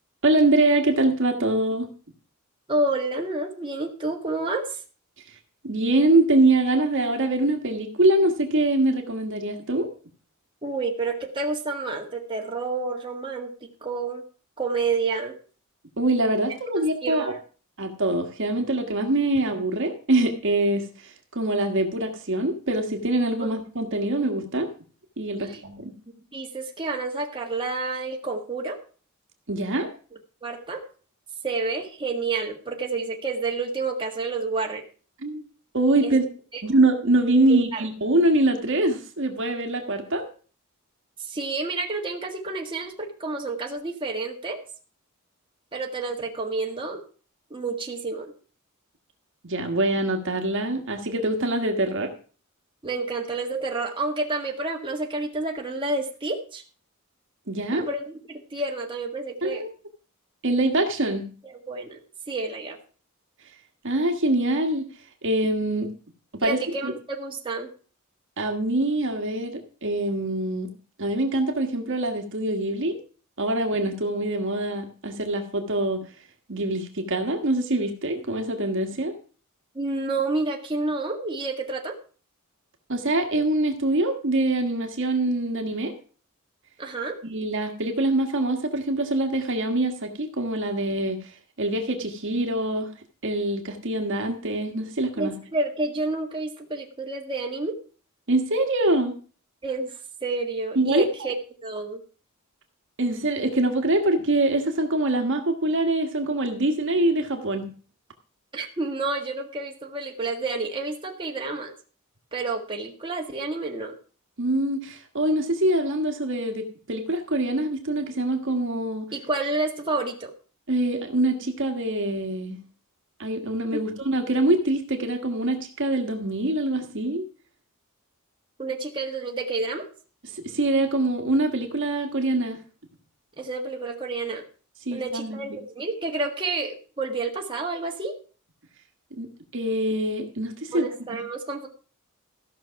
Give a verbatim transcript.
Hola Andrea, ¿qué tal va todo? Hola, bien, ¿y tú cómo vas? Bien, tenía ganas de ahora ver una película, no sé qué me recomendarías tú. Uy, pero ¿qué te gusta más? ¿De terror, romántico, comedia, Uy, la verdad estoy acción? abierta a todo. Generalmente lo que más me aburre es como las de pura acción, pero si tienen algo más contenido me gusta y el resto también. Dices que van a sacar la del Conjuro, ¿Ya? cuarta. Se ve genial, porque se dice que es del último caso de los Warren. Uy, Es pero yo no, no vi ni, ni la uno ni la tres. ¿Se puede ver la cuarta? Sí, mira que no tienen casi conexiones porque como son casos diferentes, pero te las recomiendo muchísimo. Ya, voy a anotarla. Así que te gustan las de terror. Me encantan las de terror, aunque también, por ejemplo, sé que ahorita sacaron la de Stitch. Me ¿Ya? parece súper tierna, también pensé que ¿En live action? era buena. Sí, el live. Ah, genial. Em, ¿Y a ti parece qué más que te gustan? a mí, a ver, em, a mí me encanta, por ejemplo, la de Estudio Ghibli. Ahora, bueno, estuvo muy de moda hacer la foto ghiblificada. No sé si viste como esa tendencia. No, mira que no. ¿Y de qué trata? O sea, es un estudio de animación de anime. Ajá. Y las películas más famosas, por ejemplo, son las de Hayao Miyazaki, como la de El viaje de Chihiro, El castillo andante. No sé si las Es conoces. creer que yo nunca he visto películas de anime. ¿En serio? En serio. Y Igual. he querido. En serio, es que no puedo creer porque esas son como las más populares, son como el Disney de Japón. No, yo nunca he visto películas de anime. He visto K-dramas, pero películas de anime no. Mm, hoy no sé si hablando eso de, de películas coreanas, ¿has visto una que se llama como ¿Y cuál es tu favorito? eh, una chica de... Ay, una, me gustó una que era muy triste, que era como una chica del dos mil, algo así. ¿Una chica del dos mil de K-dramas? Sí, sí, era como una película coreana. Es una película coreana. Sí, Una estaba chica en del dos Netflix. mil que creo que volvió al pasado, algo así. Eh, no estoy Bueno, segura. estaremos confundidos.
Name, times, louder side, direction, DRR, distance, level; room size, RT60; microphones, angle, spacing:
voice 1, 0.2-1.9 5.6-9.9 16.0-17.3 17.8-24.7 25.2-26.0 29.5-29.9 35.2-35.4 35.7-36.2 36.6-40.3 49.4-52.1 57.5-57.9 59.4-59.7 60.4-61.3 63.8-64.8 65.2-65.9 66.3-66.9 68.4-70.7 71.0-73.0 73.4-76.1 76.5-79.1 82.9-85.9 87.2-92.9 93.2-95.3 98.3-99.1 100.7-101.0 103.0-107.7 114.4-119.1 120.7-122.6 123.2-127.2 130.3-132.6 134.8-135.4 139.2-141.2, right 2 dB, 60° right, 4 dB, 1.6 m, -24 dB
voice 2, 2.7-4.8 10.6-14.2 14.6-15.3 17.0-17.4 23.4-23.5 25.4-25.6 26.3-28.8 30.4-30.8 31.4-34.8 36.0-36.2 37.7-37.9 41.2-44.6 45.7-47.0 47.5-48.3 52.8-56.6 57.7-59.6 61.7-62.0 62.3-62.8 66.4-67.7 79.7-81.9 86.8-87.2 95.2-97.7 99.6-99.9 100.2-101.3 101.6-102.0 108.5-111.7 112.3-113.9 119.1-120.3 128.6-129.8 133.4-134.4 134.9-138.1 140.7-141.7, right 3 dB, 25° right, 0 dB, 1.6 m, -29 dB
14.5 x 6.2 x 5.8 m, 0.40 s
head